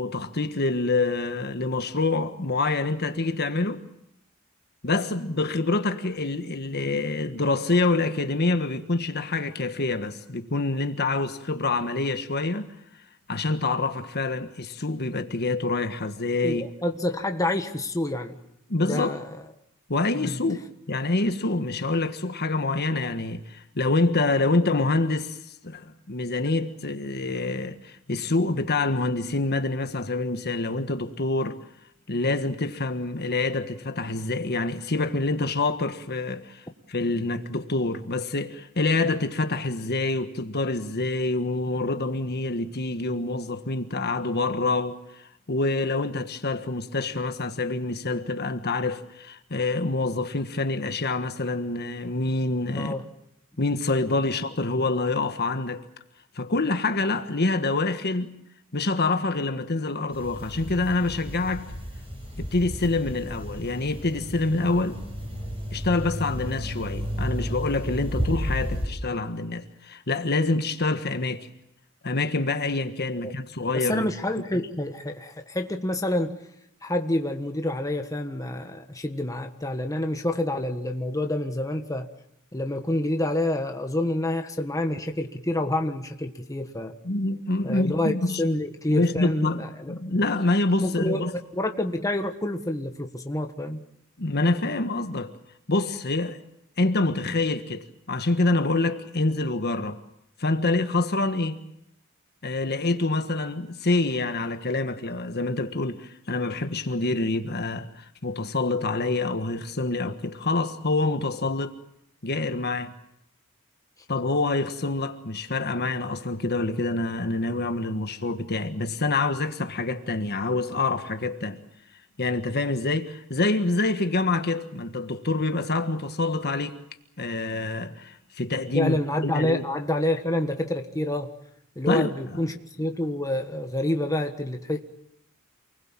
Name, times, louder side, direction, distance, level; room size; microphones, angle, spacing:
voice 1, 0.0-3.8 4.8-12.7 13.3-16.7 18.7-19.2 19.9-25.4 25.6-31.6 32.1-53.0 53.6-55.8 56.3-58.3 58.7-61.7 62.4-65.0 65.7-71.5 72.0-74.1 74.4-74.7 87.0-88.4 88.9-91.3 94.2-95.3 95.7-96.4 96.8-100.0 100.4-101.6 102.4-111.8 112.2-112.9 114.1-121.6 122.2-126.8 127.2-129.6 131.9-132.4, left 2 dB, 50° left, 1.5 m, -26 dB
voice 2, 16.4-18.4 18.8-19.2 20.2-20.4 52.8-53.0 73.2-73.3 73.9-76.4 76.8-82.1 82.5-86.9 87.6-90.1 90.8-93.8 128.7-131.3 131.7-134.8, left 1 dB, 15° left, 1.5 m, -28 dB
sound 1, 60.1-68.9, equal, 25° right, 7.5 m, -32 dB
28.5 x 20.5 x 7.5 m
head